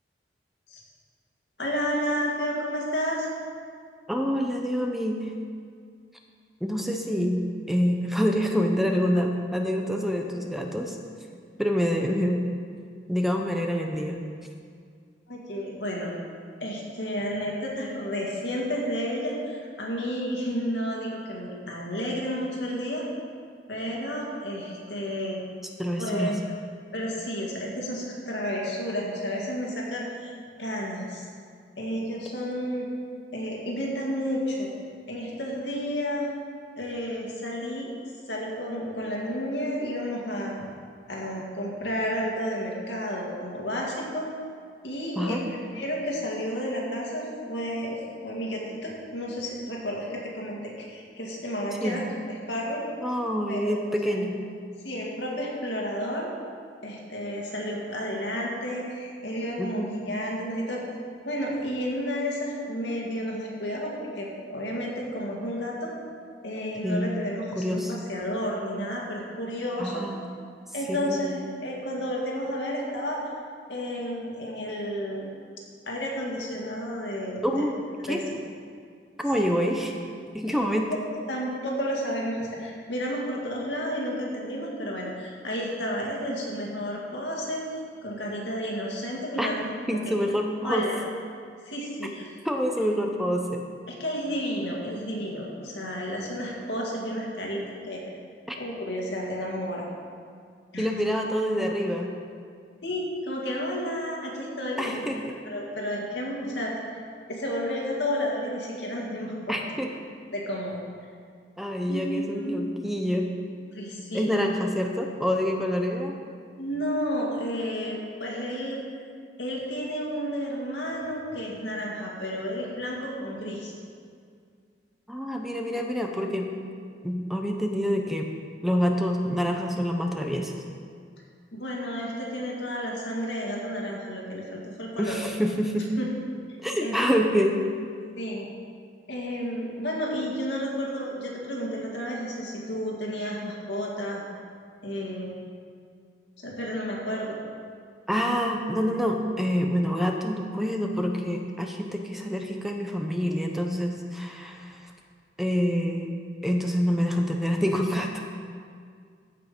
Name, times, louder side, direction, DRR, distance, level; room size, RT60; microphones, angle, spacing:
voice 1, 1.6-3.3 15.3-16.1 16.6-23.1 23.7-25.4 26.0-26.5 26.9-30.3 30.6-31.3 31.8-32.9 33.3-34.7 35.1-36.3 36.8-37.9 38.3-40.6 41.1-44.3 44.8-50.1 50.3-52.0 52.5-52.8 53.5-53.8 54.1-54.2 54.8-56.3 56.8-60.8 61.3-65.9 66.4-70.0 70.7-73.2 73.7-75.3 75.9-77.7 78.1-78.4 79.4-79.5 80.5-80.6 80.9-81.0 81.3-87.6 88.0-90.0 90.6-91.0 91.6-92.3 93.9-98.0 98.6-99.8 100.7-100.9 102.8-105.1 105.5-106.8 107.3-109.6 110.3-110.8 111.9-112.5 113.7-114.3 116.6-118.8 119.4-123.7 131.5-135.2 136.0-136.1 136.8-137.0 138.2-138.5 139.1-144.2 144.8-145.4 146.4-147.4, equal, 75° left, -2 dB, 2.1 m, -31 dB
voice 2, 4.1-5.3 6.6-7.4 7.7-11.0 11.6-12.4 13.1-14.2 25.8-26.3 45.2-45.4 51.8-52.0 53.0-54.4 59.6-59.9 66.8-67.1 67.6-67.9 69.8-70.3 70.9-71.4 77.4-77.8 78.1-78.2 79.2-79.9 80.3-80.9 89.4-89.5 89.9-90.9 92.4-93.6 98.5-98.6 100.8-102.1 104.8-105.4 109.5-109.9 111.6-113.3 114.1-116.2 125.1-126.6 127.0-128.3 128.6-130.5 135.0-135.9 136.6-137.6 148.1-154.8 155.4-158.2, equal, ahead, 2 dB, 0.7 m, -26 dB
14.5 x 5.9 x 5.2 m, 2.1 s
head